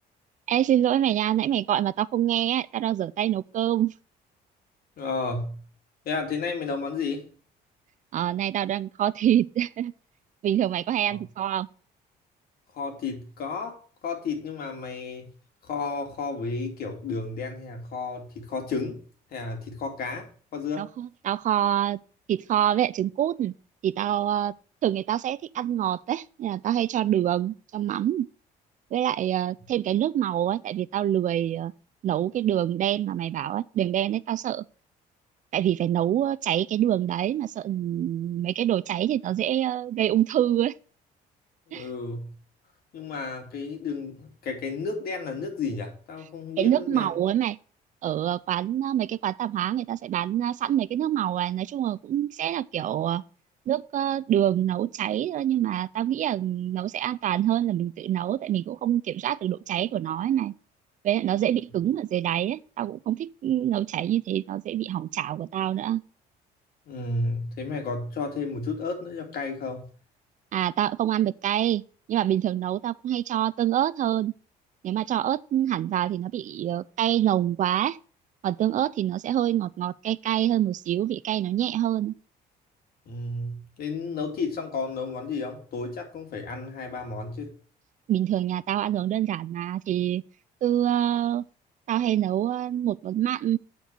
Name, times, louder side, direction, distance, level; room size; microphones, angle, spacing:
voice 1, 0.5-3.9 8.1-9.9 10.4-11.7 20.8-22.0 22.3-23.5 23.8-24.5 24.8-28.3 28.9-31.7 32.0-34.6 35.5-40.7 41.7-41.9 46.6-47.6 48.0-53.2 53.7-60.5 61.0-66.0 70.5-71.8 72.1-74.3 74.8-78.0 78.4-82.1 88.1-90.2 90.6-91.4 91.9-93.6, right 11 dB, 50° right, 0.5 m, -26 dB
voice 2, 5.0-5.6 6.0-7.3 11.1-11.2 12.7-15.3 15.6-19.0 19.3-20.9 41.7-42.3 42.9-47.1 61.7-61.8 66.9-69.9 83.0-87.5, left 4 dB, 60° left, 2.9 m, -32 dB
9.0 x 4.6 x 6.7 m
cardioid pair, 110°, 17 cm